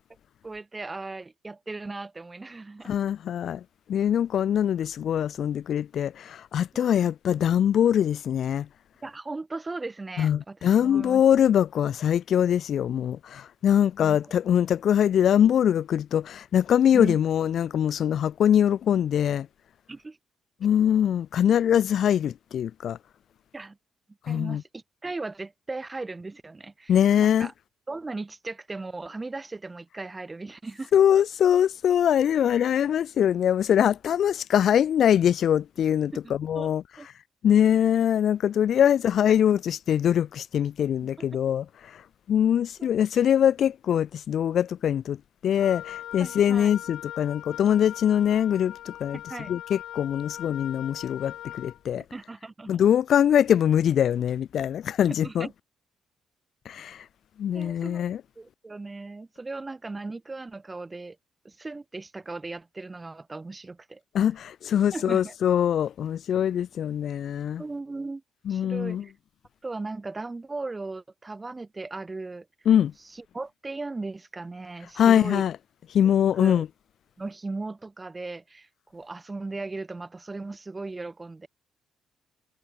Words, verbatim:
こうやって、ああ、やってるなって思いながら。はいはい。ね、なんかあんなのですごい遊んでくれて。あとはやっぱ段ボールですね。いや、ほんとそうですね。うん、私も段思います。ボール箱は最強ですよ、もう。なんか、た、うん、宅配で段ボールが来ると、中身よりうん。も、なんかもうその箱に喜んで、うん、必ず入るっていうか、いや、わかうん、ります。いっかいは絶対入るんですよね。ねえ。なんか、どんなにちっちゃくても、はみ出しててもいっかい入るみたいな。そうそうそう、あれ笑えますよね。もうそれ頭しか入んないでしょうっていうのとかも、ねえ、なんかとりあえず入ろうとして努力して見てるんだけど、面白い。それは結構私動画とかに撮って、で はいはい。エスエヌエス とかなんかお友達のね、グループとかやるとすはい。ごい結構ものすごいみんな面白がってくれて、どう考えても無理だよね、みたいな感じの。ねえ、そうでえ。すよね。それをなんか何食わぬ顔で、スンってした顔でやってるのがまた面白くて。あ、そうそうそう。面白いですよね。うん、面う白い。ん。あとはなんか段ボールを束ねてあるうん。紐っていうんですかね。白いはいはい。紐、う服ん。の紐とかでこう遊んであげるとまたそれもすごい喜んで。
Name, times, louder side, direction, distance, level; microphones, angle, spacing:
voice 1, 0.4-2.9 6.7-7.5 9.0-11.2 14.0-14.3 16.9-17.2 19.9-20.2 23.5-23.8 24.3-27.5 27.9-30.9 36.1-37.1 41.2-41.3 42.8-42.9 43.2-43.3 46.2-46.7 49.3-49.5 52.1-52.8 55.2-55.5 57.5-58.0 58.4-61.2 61.4-64.0 64.9-65.4 67.6-68.2 68.5-69.1 69.6-72.5 73.0-75.4 76.4-76.7 77.2-81.5, right 3 dB, 20° right, 3.6 m, -37 dB
voice 2, 2.9-3.6 3.9-8.7 10.2-19.5 20.6-23.0 24.3-24.6 26.9-27.5 30.9-36.1 36.4-36.8 37.4-42.0 42.3-45.2 45.4-49.2 49.5-52.0 52.7-55.5 56.7-57.0 57.4-58.2 64.1-67.6 68.5-69.0 72.7-72.9 75.0-75.5 75.9-76.7, left 9 dB, 65° left, 0.3 m, -23 dB
Wind instrument woodwind instrument, 45.6-51.8, left 13 dB, 80° left, 1.9 m, -40 dB
cardioid pair, 90°, 0 cm